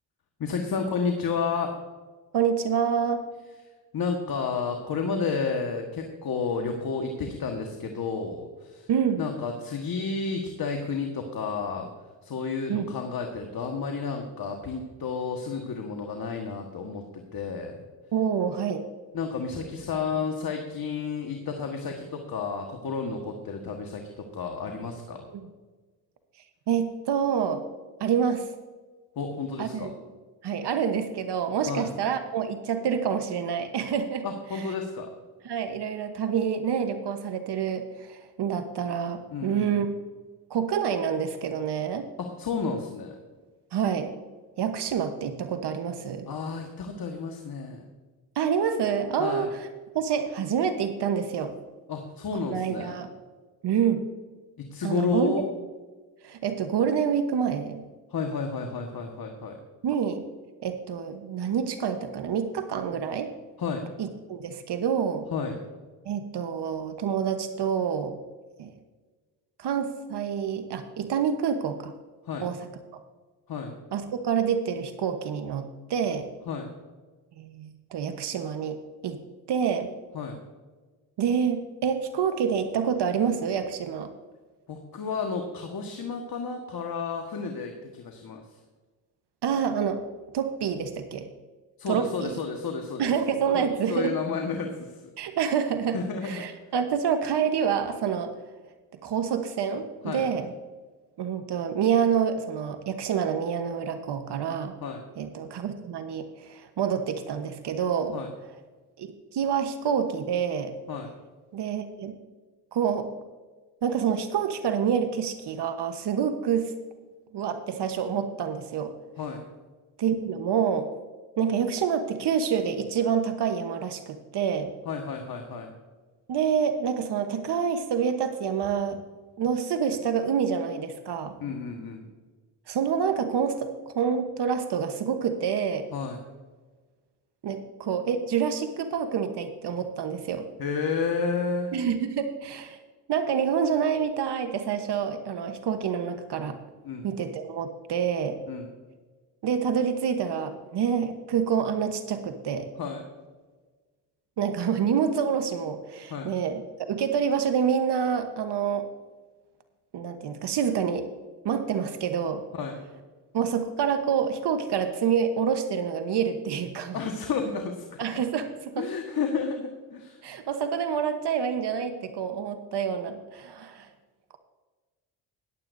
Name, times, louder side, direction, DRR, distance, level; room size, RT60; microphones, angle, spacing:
voice 1, 0.4-1.7 3.9-8.9 9.2-11.9 12.2-17.7 19.1-25.2 29.1-29.9 31.6-31.9 34.2-35.1 39.3-39.8 42.2-43.2 46.3-47.9 49.2-49.5 51.9-53.0 54.7-55.5 58.1-59.6 63.6-63.8 65.3-65.5 72.2-72.5 73.5-73.7 76.5-76.7 80.1-80.3 84.7-88.4 91.8-93.1 93.9-95.0 95.9-96.5 100.0-100.2 104.8-105.0 108.1-108.3 110.9-111.1 119.2-119.4 124.8-125.7 131.4-132.1 135.9-136.2 140.6-141.7 146.8-147.1 148.5-148.7 152.8-153.0 156.1-156.3 162.5-162.9 166.9-168.1 168.8-170.2, left 5 dB, 50° left, 3 dB, 1.5 m, -31 dB
voice 2, 2.3-3.2 8.9-9.2 12.7-12.9 18.1-18.8 25.3-25.4 26.7-27.6 28.0-28.5 29.6-29.9 30.4-34.2 34.5-34.6 35.4-39.9 40.5-42.1 43.7-44.1 44.6-46.3 48.4-49.7 49.9-51.5 52.5-53.1 53.6-54.1 54.8-55.3 56.2-57.8 59.8-60.2 60.6-63.3 64.0-65.3 66.0-68.2 68.6-68.7 69.6-71.9 72.4-72.6 73.9-76.3 77.4-78.8 79.0-79.2 79.5-79.9 81.2-84.1 89.4-90.0 90.3-91.3 91.9-92.4 93.0-94.1 95.2-96.0 96.2-98.3 99.0-100.5 101.2-104.7 105.2-108.2 109.0-110.7 111.5-112.2 112.7-113.1 113.8-116.7 117.3-118.9 120.0-120.9 121.4-124.7 126.3-129.0 129.4-131.3 132.7-135.9 137.4-140.5 141.7-142.8 143.1-146.6 147.0-148.4 149.4-152.7 154.4-156.6 156.9-158.9 159.9-161.1 161.4-162.4 163.3-167.0 168.0-168.9 170.2-173.9, right 7 dB, 60° right, 8 dB, 1.1 m, -27 dB
14.5 x 11.0 x 2.6 m, 1.3 s
supercardioid pair, 65°, 45 cm